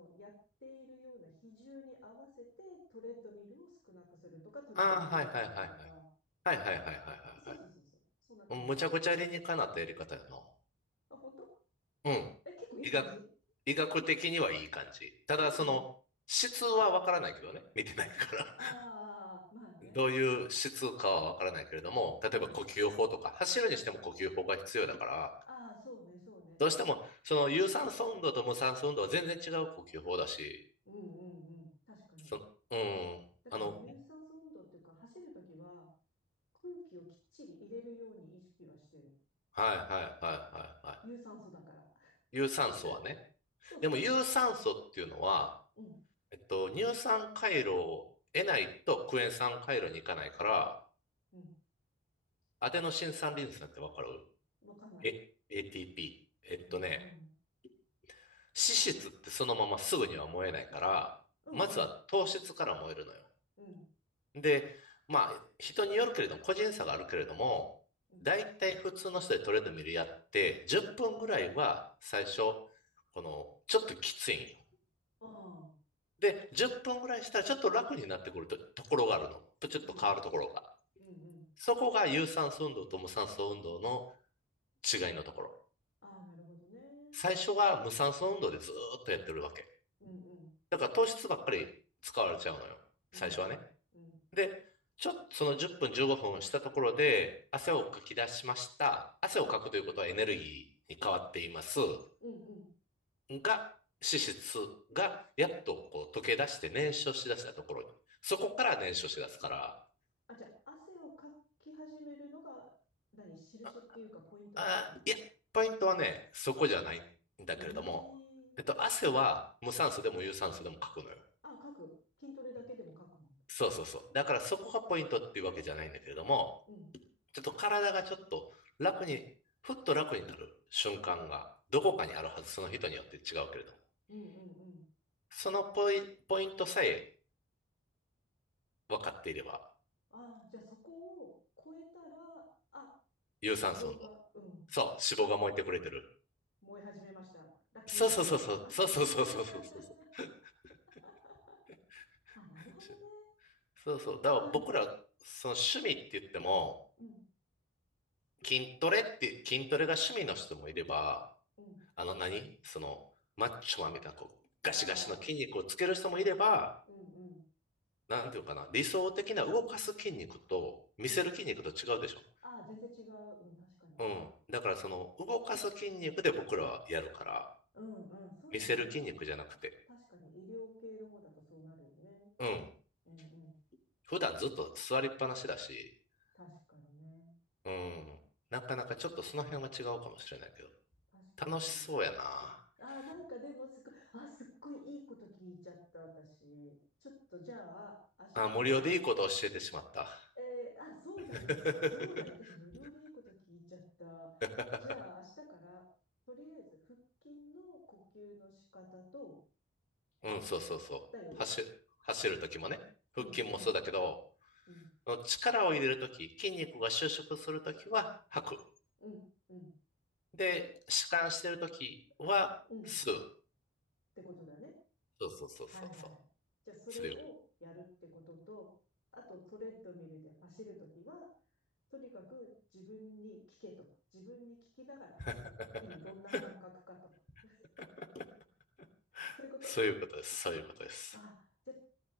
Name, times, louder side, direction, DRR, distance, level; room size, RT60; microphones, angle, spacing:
voice 1, 0.0-6.1 7.4-7.9 8.2-8.7 11.1-11.5 12.5-13.2 15.4-15.8 18.6-20.1 22.3-22.5 25.5-26.6 30.9-32.3 33.4-35.9 36.6-39.1 41.0-42.1 42.7-43.0 43.7-44.0 45.8-46.0 51.3-51.5 54.6-55.1 56.7-57.3 61.5-61.9 63.6-63.8 68.1-68.2 75.2-75.7 79.8-80.1 81.0-81.5 86.0-87.2 90.0-90.5 93.1-93.6 93.9-94.2 99.4-99.5 102.2-102.7 110.3-111.3 111.6-112.7 113.1-115.0 117.6-118.7 121.4-123.4 126.7-126.9 134.1-134.8 140.1-142.9 143.6-144.6 146.6-150.3 151.0-151.6 152.3-153.3 154.4-154.7 157.0-157.2 161.6-161.8 164.7-165.2 166.9-167.4 171.0-171.3 172.4-174.0 177.7-179.0 179.9-182.3 183.1-183.5 186.3-187.3 191.1-192.0 192.8-199.0 200.4-204.4 204.8-205.8 206.3-209.4 211.1-211.5 213.2-213.7 214.7-214.9 219.0-219.2 219.5-219.7 220.6-220.7 222.7-222.9 224.2-224.7 225.7-226.2 226.6-228.7 229.1-231.3 231.9-233.9 234.1-237.1 237.4-237.6 239.4-239.8 241.1-241.8, left 1 dB, 70° left, 0 dB, 5.2 m, -50 dB
voice 2, 4.8-5.9 6.4-7.4 8.5-10.4 12.0-12.3 12.8-13.0 13.7-15.8 16.3-18.7 19.9-25.3 26.6-29.7 29.9-30.6 32.3-32.4 32.7-33.2 33.5-33.7 39.5-41.0 42.3-43.1 43.8-45.5 46.5-48.0 48.3-50.7 52.6-54.2 55.0-55.1 55.5-56.1 56.4-57.0 58.5-61.1 61.5-61.9 62.1-63.2 64.3-67.7 68.2-70.1 70.3-72.5 73.2-74.5 76.2-78.6 78.9-80.6 81.6-84.0 84.8-85.5 87.1-89.6 90.7-91.7 92.0-92.8 93.1-93.6 94.3-94.5 95.0-100.6 101.0-102.0 103.3-103.6 104.0-105.1 105.4-107.8 108.2-109.7 114.6-115.2 115.5-117.0 117.4-118.0 118.7-121.2 123.5-126.5 127.3-128.4 128.8-129.2 129.6-131.4 131.7-133.6 135.3-137.0 138.9-139.6 143.4-143.8 144.7-146.0 147.9-149.4 150.2-150.3 150.6-150.7 151.9-152.4 153.9-154.4 154.7-154.9 155.2-156.8 158.4-161.2 162.0-163.0 163.4-164.3 164.6-166.7 168.1-172.1 174.0-177.5 178.5-179.7 182.4-182.7 184.1-185.9 187.6-188.2 188.5-190.7 191.4-192.6 198.4-200.2 201.6-201.9 204.7-204.8 210.2-211.0 211.4-211.6 212.0-212.8 213.2-214.1 215.1-218.6 220.4-220.6 220.9-222.5 222.9-223.2 225.2-225.7 227.0-227.1 235.2-235.3 235.6-235.7 236.3-236.4 237.8-238.2 239.1-239.4 239.8-241.1, left 2 dB, 45° left, 8 dB, 2.9 m, -34 dB
25.0 x 17.0 x 3.4 m, 0.38 s
head